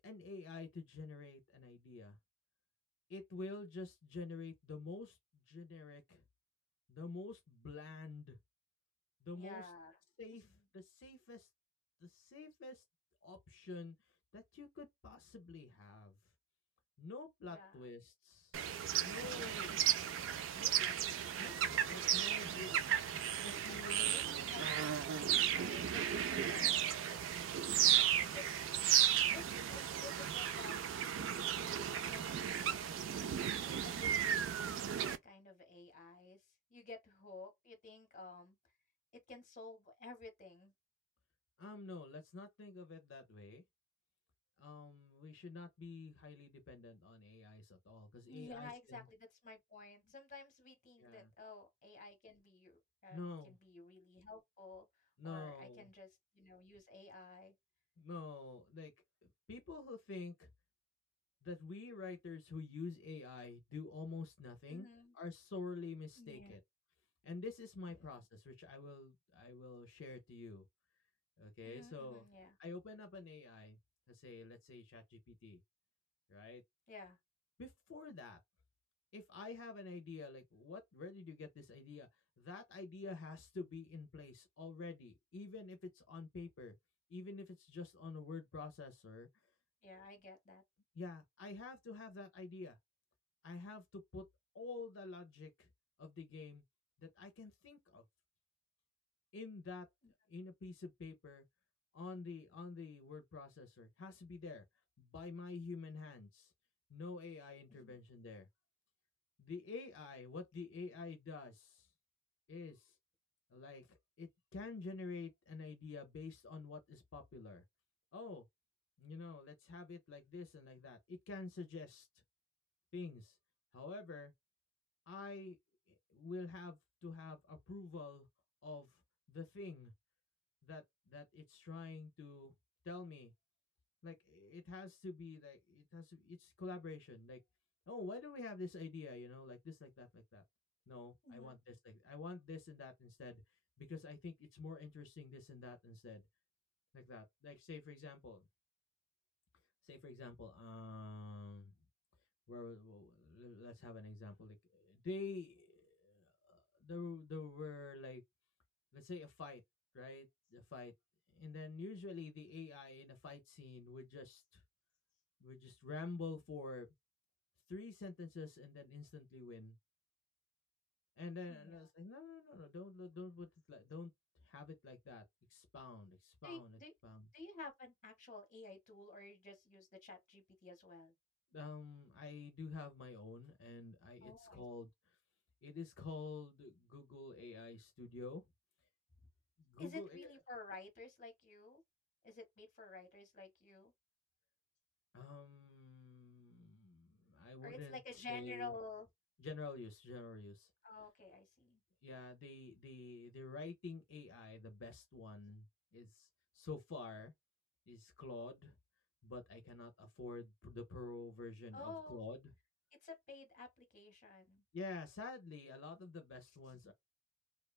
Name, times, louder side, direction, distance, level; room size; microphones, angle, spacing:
voice 1, 0.0-2.2 3.1-6.2 6.9-8.4 9.2-9.7 10.2-11.5 12.0-12.8 13.2-14.0 14.3-16.2 17.0-18.5 19.0-19.8 20.5-22.7 23.1-24.2 24.5-24.8 26.5-26.8 41.6-43.6 44.6-49.1 51.0-51.3 53.1-53.6 55.2-55.9 58.0-58.9 59.5-60.5 61.4-64.9 65.1-66.6 67.2-70.7 71.4-72.3 72.6-73.8 74.1-75.6 76.3-76.6 77.6-78.4 79.1-82.1 82.4-86.8 87.1-89.3 90.9-92.8 93.4-94.2 94.5-95.7 96.0-96.6 97.0-98.0 99.3-99.9 100.3-101.4 101.9-104.6 105.0-106.5 106.9-108.5 109.4-111.9 112.5-112.9 113.5-117.6 118.1-118.5 119.0-122.1 122.9-123.4 123.7-124.3 125.1-125.6 125.9-128.3 128.6-129.0 129.3-129.9 130.6-132.5 132.8-133.3 134.0-137.4 137.9-140.4 140.9-143.4 143.8-146.2 146.9-148.4 149.8-151.7 152.5-158.2 158.9-159.6 159.9-160.9 161.3-164.6 165.4-166.9 167.7-169.8 171.2-174.1 174.4-175.2 175.5-177.3 181.5-184.9 185.6-188.4 189.6-190.3 195.1-198.7 199.4-200.7 202.0-205.6 205.9-206.3 206.5-207.3 207.9-208.7 209.2-212.5 214.7-216.9, left 3 dB, 75° left, 0.5 m, -49 dB
voice 2, 9.3-10.0 10.3-10.6 17.5-17.7 22.0-22.2 22.7-22.8 23.7-27.2 28.3-28.4 29.3-33.0 33.4-36.4 36.7-38.6 39.1-40.7 48.3-54.9 55.2-56.1 56.3-57.5 64.7-65.1 66.2-66.5 71.6-72.6 76.9-77.2 89.8-90.6 100.0-100.1 107.7-108.0 141.2-141.5 171.5-171.8 176.4-176.9 177.3-181.1 184.2-184.7 189.8-191.8 192.2-193.9 197.6-199.1 200.8-201.8 211.7-212.2 213.0-214.6 216.7-216.9, left 3 dB, 40° left, 0.8 m, -53 dB
sound 1, 18.5-35.2, right 10 dB, 80° right, 0.3 m, -34 dB
2.6 x 2.1 x 2.2 m
head